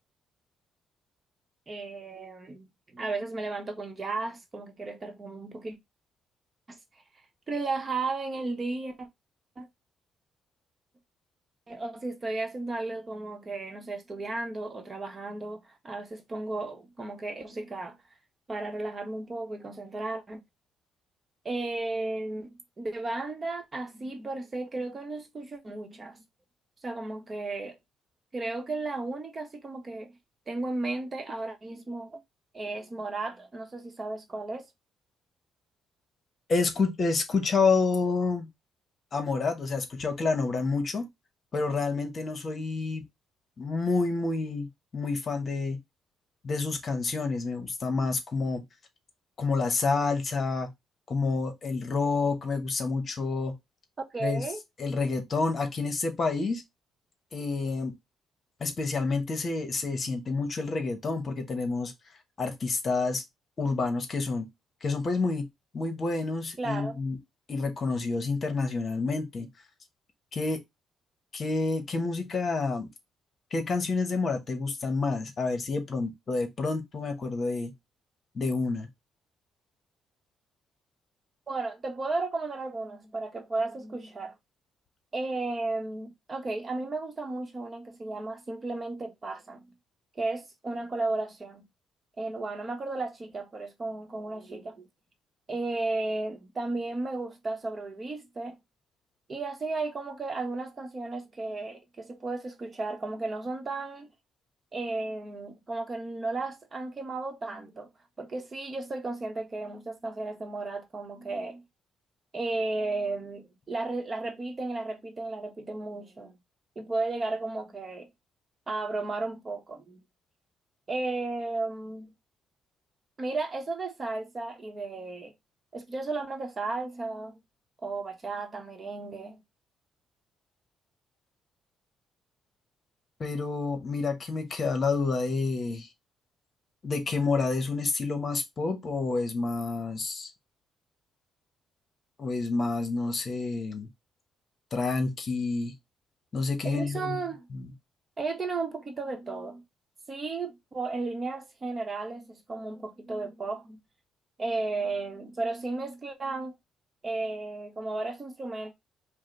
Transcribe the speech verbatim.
Eh, a veces me levanto con jazz, como que quiero estar como un poquito más relajada en el día. O si estoy haciendo algo como que, no sé, estudiando o trabajando, a veces pongo como que música para relajarme un poco y concentrarme. Eh, de banda, así per se, creo que no escucho muchas. O sea, como que creo que la única así como que tengo en mente ahora mismo es Morat. No sé si sabes cuál es. He, escu- he escuchado a Morat, o sea, he escuchado que la nombran mucho, pero realmente no soy muy, muy, muy fan de, de sus canciones. Me gusta más como, como la salsa, como el rock, me gusta mucho Ok. pues, el reggaetón. Aquí en este país, eh, especialmente se, se siente mucho el reggaetón porque tenemos artistas urbanos que son, que son pues muy, muy buenos y, Claro. y reconocidos internacionalmente. ¿Qué, qué, qué música, qué canciones de Morat te gustan más? A ver si de pronto, de pronto me acuerdo de, de una. Bueno, te puedo recomendar algunas para que puedas escuchar. Eh, ok, a mí me gusta mucho una que se llama Simplemente Pasan, que es una colaboración. Eh, bueno, no me acuerdo la chica, pero es con, con una chica. Eh, también me gusta Sobreviviste. Y así hay como que algunas canciones que, que sí puedes escuchar, como que no son tan, eh, como que no las han quemado tanto. Porque sí, yo estoy consciente que muchas canciones de Morat como que eh, la, re- la repiten y la repiten y la repiten mucho. Y puede llegar como que a abrumar un poco. Eh, Mira, eso de salsa y de... ¿Escuchas solamente salsa o bachata, merengue? Pero mira que me queda la duda de, de que Morat es un estilo más pop o es más, o es más, no sé, tranqui, no sé qué Ellos género. son... Ellos tienen un poquito de todo. Sí, po- en líneas generales es como un poquito de pop, eh, pero sí mezclan eh, como varios instrumentos.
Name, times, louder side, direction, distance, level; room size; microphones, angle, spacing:
voice 1, 1.7-2.7 2.9-5.8 7.5-9.1 9.6-9.7 11.7-17.9 18.5-20.4 21.4-26.2 26.8-27.8 28.3-30.1 30.5-32.2 32.5-34.7 54.1-54.6 66.6-67.0 81.5-84.3 85.1-89.7 90.1-91.6 92.2-94.9 95.5-98.6 99.3-104.1 104.7-107.9 108.2-111.6 112.3-116.4 116.8-118.1 118.7-120.0 120.9-122.1 123.2-125.3 125.7-127.4 127.8-129.4 146.6-147.5 148.2-149.6 150.1-153.8 154.4-156.6 157.0-158.7, right 3 dB, 35° right, 0.9 m, -34 dB
voice 2, 36.5-38.5 39.1-41.1 41.5-43.0 43.6-44.7 44.9-45.8 46.4-48.6 49.4-50.7 51.1-53.5 54.2-54.4 54.8-56.6 57.3-57.9 58.6-61.9 62.4-63.2 63.6-64.5 64.8-65.5 65.7-67.2 67.5-69.5 70.3-70.6 71.3-72.9 73.5-77.7 78.3-78.9 133.2-135.9 136.8-140.3 142.2-143.9 144.7-145.7 146.3-147.2 147.5-147.7, left 4 dB, 45° left, 1.0 m, -29 dB
4.9 x 2.1 x 3.7 m
cardioid pair, 90°, 0 cm